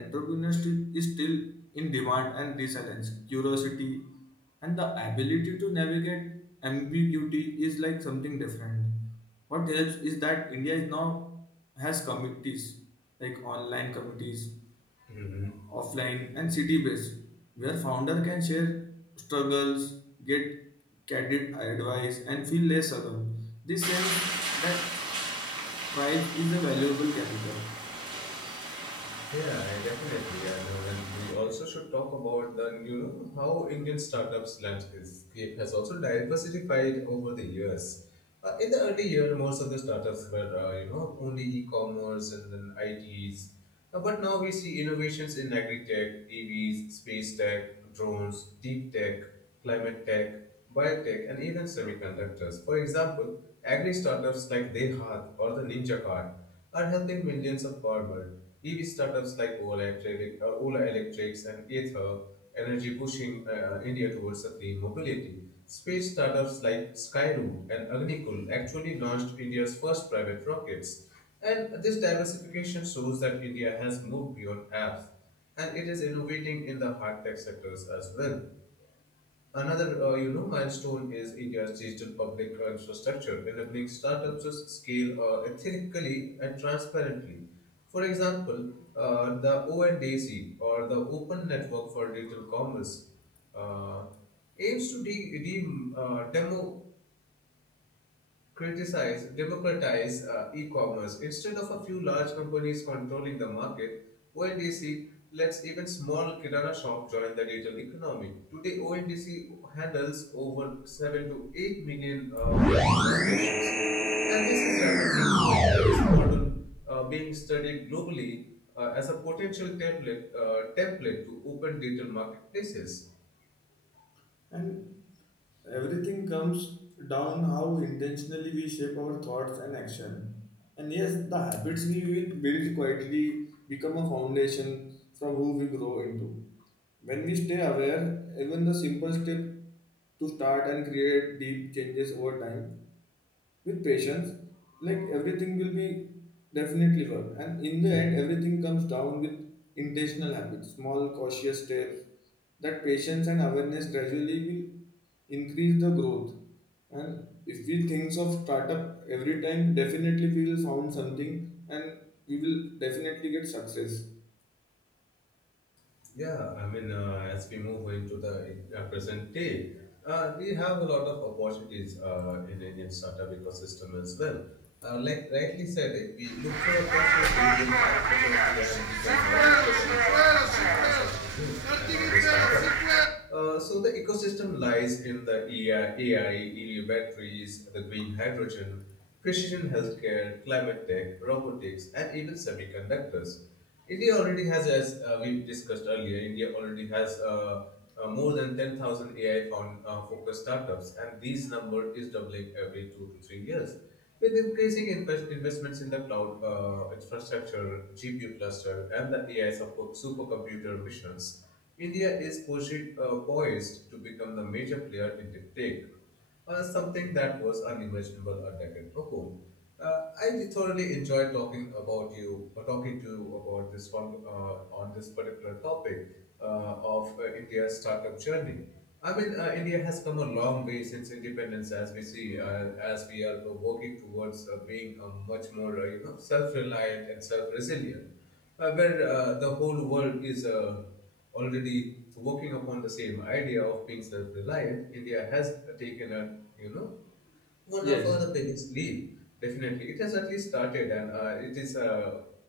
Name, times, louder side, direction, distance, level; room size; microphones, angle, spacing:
voice 1, 0.0-1.4 1.7-4.2 4.6-9.1 9.5-11.3 11.8-12.7 13.2-14.6 15.4-17.2 17.6-19.0 19.3-20.6 21.1-24.9 25.9-27.7 124.5-124.9 125.6-130.4 130.8-134.9 135.2-136.4 137.0-139.6 140.2-142.8 143.6-144.4 144.8-146.2 146.5-149.5 149.8-152.0 152.6-154.7 155.3-156.3 156.9-162.0 162.3-164.0 247.8-248.2, left 2 dB, 25° left, 0.7 m, -30 dB
voice 2, 15.1-15.6 16.2-16.3 29.3-38.0 38.4-43.5 43.9-49.2 49.6-50.3 50.7-53.3 53.6-56.3 56.7-58.3 58.6-62.2 62.5-65.4 65.7-75.0 75.6-78.4 79.5-87.4 87.9-93.0 93.5-94.1 94.6-96.7 98.6-104.0 104.3-105.1 105.3-113.7 114.3-116.5 116.9-118.4 118.7-123.0 166.1-169.7 170.0-174.4 174.8-182.7 183.3-188.8 189.2-193.4 193.9-197.6 198.0-203.7 204.2-211.3 211.8-215.8 216.5-219.3 219.8-226.0 226.4-228.6 229.0-238.1 238.6-240.9 241.3-246.3 246.6-246.9 247.7-249.0 249.4-252.2, left 2 dB, 60° left, 0.7 m, -32 dB
sound 1, 23.8-31.3, right 2 dB, 25° right, 1.1 m, -36 dB
sound 2, 112.4-116.6, equal, ahead, 0.3 m, -24 dB
Portugese market traders, 176.3-183.1, right 6 dB, 80° right, 0.5 m, -24 dB
6.6 x 5.1 x 3.2 m
head